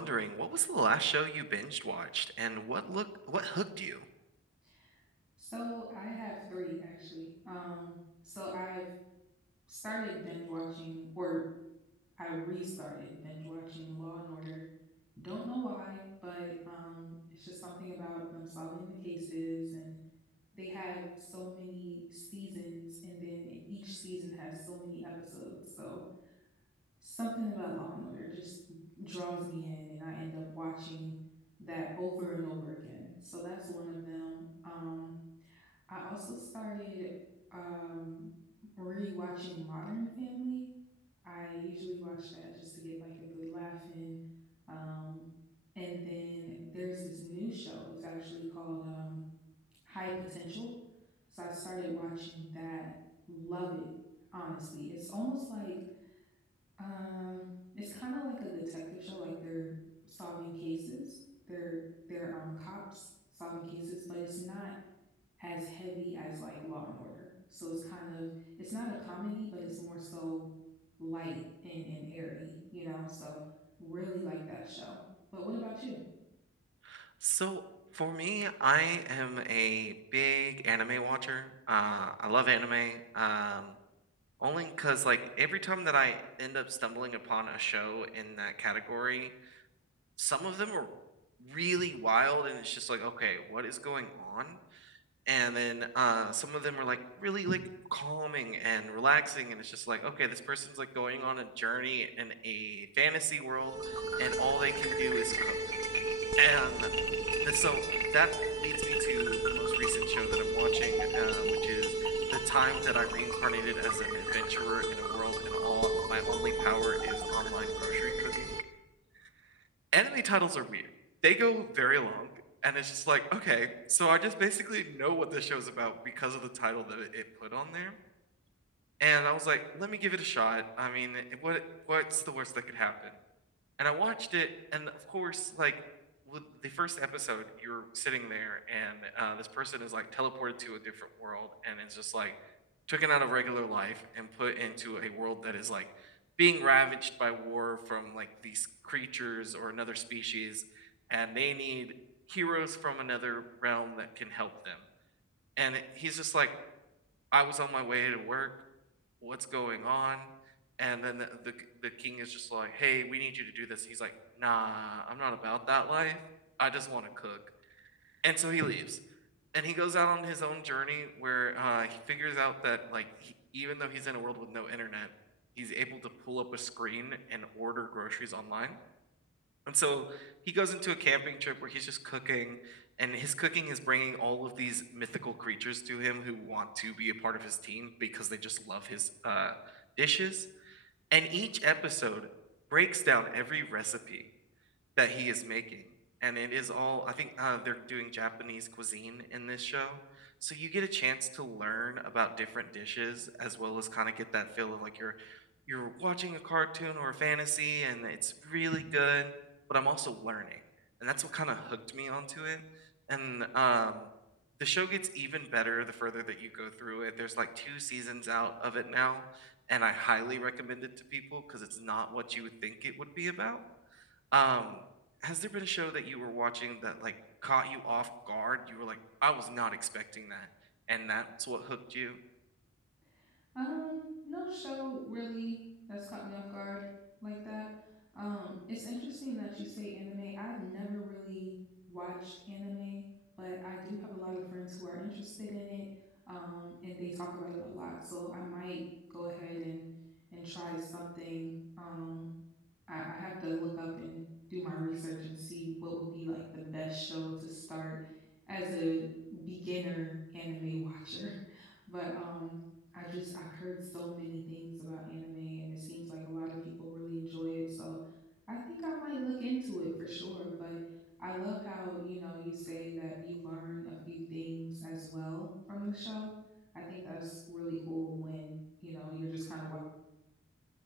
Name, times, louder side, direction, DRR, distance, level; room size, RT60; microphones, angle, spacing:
voice 1, 0.0-4.1 76.8-77.6 77.9-83.7 84.4-89.6 90.2-90.9 91.4-94.9 95.3-97.6 97.9-105.6 106.4-106.9 107.4-107.8 108.1-118.5 119.9-120.9 121.2-122.3 122.6-128.0 129.0-133.1 133.8-135.7 136.3-142.3 142.9-146.1 146.4-151.9 152.3-154.8 155.6-156.5 157.3-158.5 159.2-160.3 160.8-161.5 161.8-164.1 164.4-166.2 166.6-167.4 168.2-169.0 169.5-175.1 175.6-176.0 176.3-178.8 179.7-190.8 191.1-192.3 192.7-194.3 195.0-195.8 196.2-205.4 205.7-209.3 209.7-210.6 211.0-212.6 213.1-214.1 214.6-223.6 224.3-224.8 225.2-227.1 227.4-230.5 230.9-232.2, right 5 dB, 70° right, 8 dB, 1.6 m, -33 dB
voice 2, 4.6-5.0 5.4-8.0 8.2-8.9 9.7-11.4 12.2-14.6 15.2-19.9 20.5-26.3 27.0-28.5 29.0-31.1 31.6-35.1 35.4-37.1 37.5-38.3 38.8-40.7 41.2-44.2 44.7-45.2 45.7-49.2 49.9-50.7 51.3-52.9 53.3-53.9 54.3-55.7 56.0-56.1 56.8-57.5 57.7-59.7 60.0-61.1 61.5-61.8 62.1-64.7 65.4-70.5 71.0-73.4 73.8-75.0 75.3-76.0 233.1-235.6 235.9-236.9 237.2-237.7 238.1-241.5 241.9-243.0 243.4-245.9 246.3-248.8 249.1-249.8 250.3-252.3 252.9-254.2 254.5-262.6 262.9-268.1 268.5-270.8 271.2-276.3 276.7-279.8, right 1 dB, 5° right, -6 dB, 7.7 m, -42 dB
sound 1, 103.6-118.6, right 3 dB, 20° right, 1.3 m, -33 dB
23.0 x 14.0 x 9.0 m, 0.91 s
head